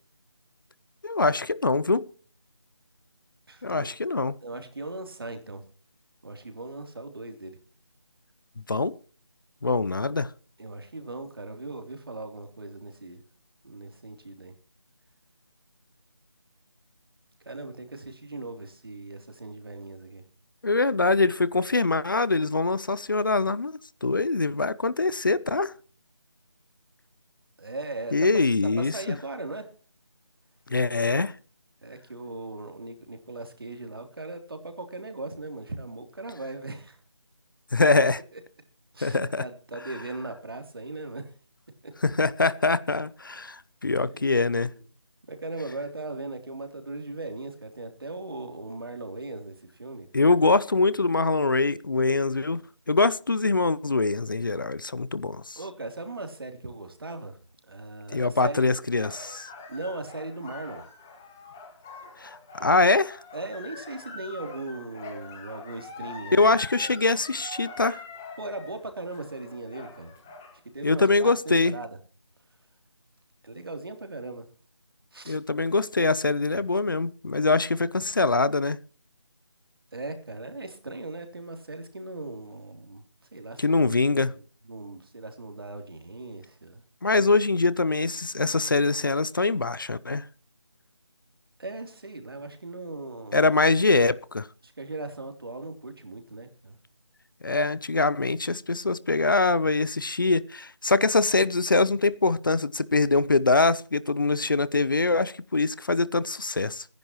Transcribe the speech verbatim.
Eu acho que não, viu? Eu acho que não. Eu acho que iam lançar, então. Eu acho que vão lançar o dois dele. Vão? Vão nada? Eu acho que vão, cara. Eu ouvi, eu ouvi falar alguma coisa nesse, nesse sentido aí. Caramba, tem que assistir de novo esse, essa cena de velhinhas aqui. É verdade, ele foi confirmado. Eles vão lançar o Senhor das Armas dois e vai acontecer, tá? É, é, Que tá pra, tá pra sair isso? agora, não é? É. É que o Nic- Nicolas Cage lá, o cara topa qualquer negócio, né, mano? Chamou, o cara vai, velho. Tá, tá devendo na praça aí, né, mano? Pior que é, né? Mas caramba, agora eu tava vendo aqui o Matadores de Velhinhas, cara. Tem até o, o Marlon Wayans nesse filme. Eu gosto muito do Marlon Ray Wayans, viu? Eu gosto dos irmãos Wayans em geral, eles são muito Ô, bons. cara, sabe uma série que eu gostava? A, Eu a série. apatrei as crianças. Não, a série do Marlon. Ah, é? É, eu nem sei se tem algum, algum streaming Eu aí. acho que eu cheguei a assistir, tá? Pô, era boa pra caramba a sériezinha dele, cara. Acho que teve Eu umas também quatro gostei. temporadas. É legalzinha pra caramba. Eu também gostei. A série dele é boa mesmo. Mas eu acho que foi cancelada, né? É, cara, é estranho, né? Tem umas séries que não. Sei lá se Que não não. vinga. Não sei lá se não dá audiência. Mas hoje em dia também esses- essas séries assim, elas estão em baixa, né? É, sei lá, eu acho que não. Era mais de época. Acho que a geração atual não curte muito, né, cara? É, antigamente as pessoas pegavam e assistiam. Só que essas séries dos céus não tem importância de você perder um pedaço, porque todo mundo assistia na T V. Eu acho que por isso que fazia tanto sucesso.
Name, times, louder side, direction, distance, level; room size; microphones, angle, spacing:
voice 1, 1.0-2.1 3.6-4.4 8.7-8.9 9.6-10.3 20.6-23.7 24.0-25.7 28.1-29.0 30.7-31.3 37.7-38.2 39.0-39.4 42.0-44.7 50.1-52.6 52.9-55.6 58.1-59.5 62.2-63.2 66.3-68.0 70.8-71.8 75.3-78.8 83.6-84.3 87.0-90.2 93.3-94.5 97.4-106.8, left 3 dB, 45° left, 0.7 m, -23 dB
voice 2, 3.5-3.9 4.4-5.6 6.2-7.6 10.6-13.2 13.6-14.5 17.4-20.2 27.6-29.7 31.8-37.0 38.3-38.4 38.9-41.3 44.1-44.8 45.3-50.3 55.6-57.4 57.7-58.7 59.7-60.8 63.3-66.5 66.8-66.9 68.4-70.1 70.7-72.0 73.4-74.4 75.1-75.4 79.9-83.0 83.3-84.4 84.7-86.8 91.6-93.5 94.6-96.8, right 2 dB, 55° right, 3.2 m, -38 dB
sound 1, 59.0-70.7, left 3 dB, 5° left, 0.7 m, -44 dB
25.0 x 10.5 x 3.0 m
figure-of-eight pair, 170°, 15 cm